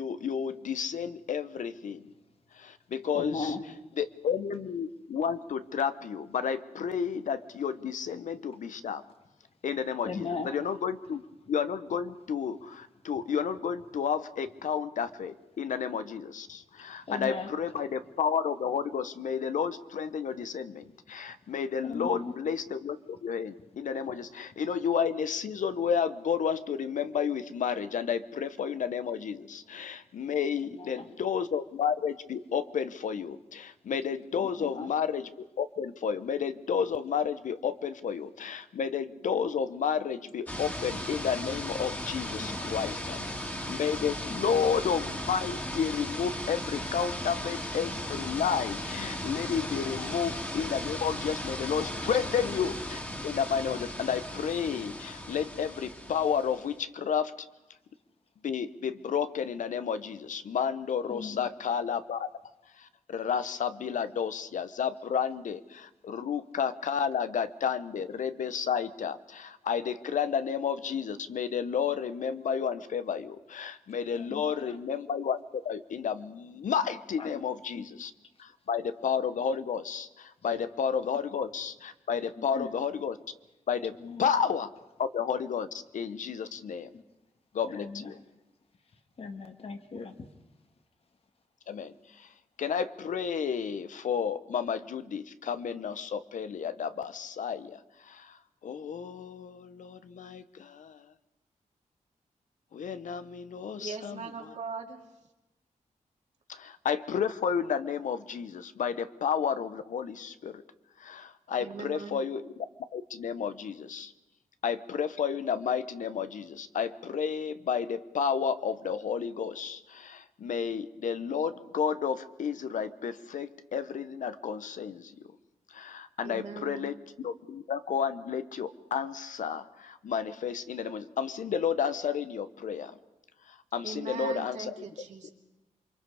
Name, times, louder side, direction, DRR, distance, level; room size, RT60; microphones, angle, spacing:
voice 1, 0.0-2.1 2.5-3.5 4.0-9.0 9.6-11.2 11.5-23.0 23.2-35.3 35.6-43.2 43.7-57.3 58.4-62.3 62.8-78.1 78.4-83.2 83.7-83.9 84.2-84.7 85.0-86.9 87.5-88.2 91.7-92.3 92.6-101.1 102.7-104.2 106.5-110.6 111.0-112.4 112.9-114.1 114.6-125.1 125.7-126.9 127.2-132.9 133.5-134.7, left 7 dB, 80° left, 12 dB, 1.0 m, -31 dB
voice 2, 3.1-3.6 10.0-10.5 17.1-17.5 21.8-22.3 30.6-31.1 34.4-34.9 42.4-42.6 43.2-43.3 44.3-44.6 49.8-50.2 51.7-52.0 52.3-52.4 61.1-61.5 74.1-74.8 77.2-77.4 77.7-77.9 82.4-82.7 84.0-84.2 86.9-87.0 87.6-88.1 89.2-90.3, left 4 dB, 50° left, 6 dB, 1.8 m, -38 dB
sound 1, 40.5-56.8, equal, 15° left, 2.3 m, -37 dB
voice 3, 103.7-105.0 111.6-112.2 126.2-126.9 133.8-135.3, right 5 dB, 60° right, 2 dB, 2.6 m, -40 dB
28.5 x 24.0 x 4.9 m, 0.98 s
wide cardioid pair, 150°, 13 cm